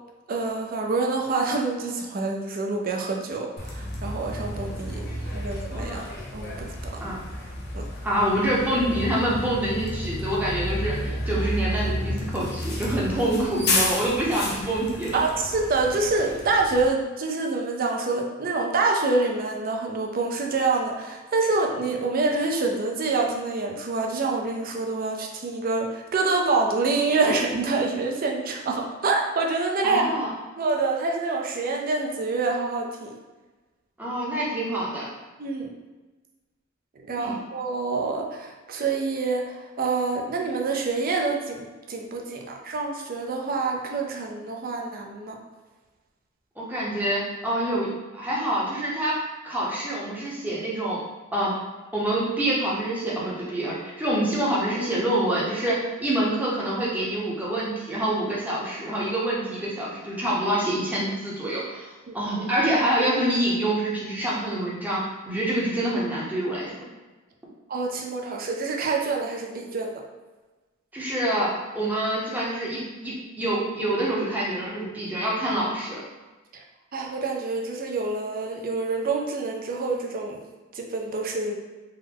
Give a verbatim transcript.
呃，法国人的话，他们最喜欢的就是路边喝酒，然后晚上蹦迪，或者怎么样，我也不知道。啊，嗯、啊，我们这蹦迪，他们蹦的一些曲子，我感觉都是九十年代的 disco 曲，就很痛苦的，我都不想蹦迪了。啊，是的，就是大学，就是怎么讲说，那种大学里面的很多蹦是这样的。但是你我们也可以选择自己要听的演出啊，就像我跟你说的，我要去听一个哥德堡独立音乐人的一个现场，我觉得那个还不错的，它是那种实验电子乐，好好听。哦，那也挺好的。嗯，然后所以呃，那你们的学业都紧紧不紧啊？上学的话，课程的话难吗？我感觉呃有还好，就是他考试我们是写那种呃，我们毕业考试是写哦不对毕业，就是我们期末考试是写论文，就是一门课可能会给你五个问题，然后五个小时，然后一个问题一个小时，就差不多要写一千字左右。哦，而且还要要求你引用就是平时上课的文章，我觉得这个就真的很难对于我来说。哦，期末考试，这是开卷的还是闭卷的？就是我们基本上就是一一有有的时候是开卷，有的时候是闭卷，要看老师。哎，我感觉就是有了有了人工智能之后，这种基本都是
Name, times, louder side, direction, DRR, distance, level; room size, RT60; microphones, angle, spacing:
voice 1, 0.3-5.0 5.3-6.0 6.3-7.0 7.7-7.9 15.1-30.0 30.6-33.1 35.4-35.7 37.0-45.4 62.1-62.2 67.7-70.0 76.5-76.6 76.9-80.4 80.7-81.5, right 3 dB, 45° right, 1 dB, 0.4 m, -26 dB
Bus, 3.6-16.9, left 1 dB, 55° left, 0.6 m, -31 dB
voice 2, 8.0-15.2 29.8-30.3 34.0-35.1 37.2-37.3 46.6-49.2 49.4-51.0 51.3-51.5 51.9-66.7 70.9-76.0, right 1 dB, 10° right, -6 dB, 0.7 m, -26 dB
3.5 x 2.1 x 3.4 m, 1.2 s
head